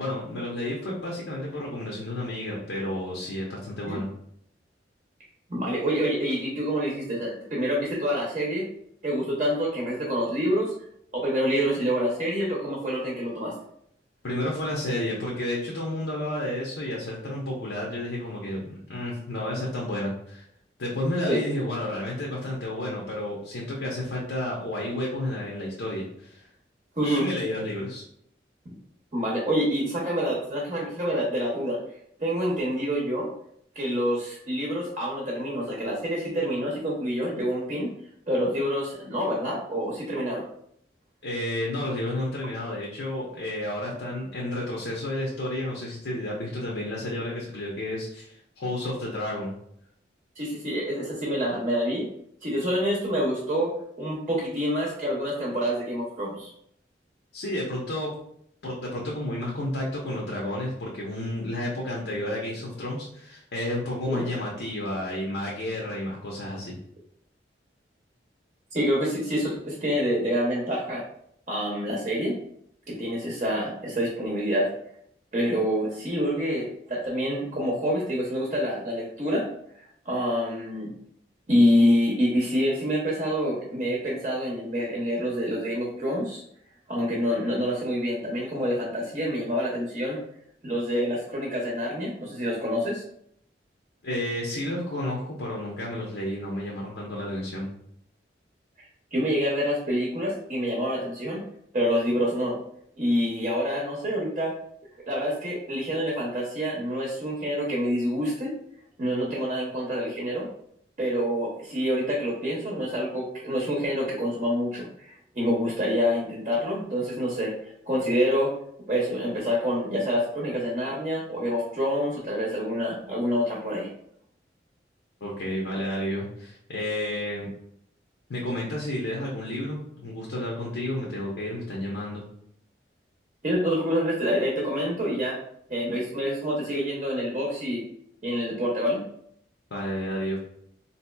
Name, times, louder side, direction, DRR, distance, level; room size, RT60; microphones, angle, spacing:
voice 1, 0.0-4.1 14.2-20.4 20.8-26.5 27.0-28.0 41.2-49.5 57.3-58.1 58.6-66.8 94.0-97.7 125.2-127.5 128.3-132.2 139.7-140.4, left 1 dB, 80° left, -3 dB, 0.7 m, -31 dB
voice 2, 5.5-8.6 9.0-10.7 11.1-13.5 21.3-21.4 27.0-27.3 29.1-31.8 32.2-33.3 33.7-37.9 38.3-40.4 50.4-52.1 52.4-56.5 64.1-64.3 68.7-71.0 71.5-72.4 72.9-74.7 75.3-79.5 79.8-80.9 81.5-86.4 86.9-90.2 90.6-93.0 99.1-101.4 101.7-102.6 103.0-104.6 105.1-108.5 109.0-110.5 111.0-118.5 118.9-123.9 133.4-135.4 135.7-137.8 138.2-139.0, equal, 35° right, -3 dB, 0.6 m, -27 dB
3.9 x 2.7 x 2.2 m, 0.71 s
head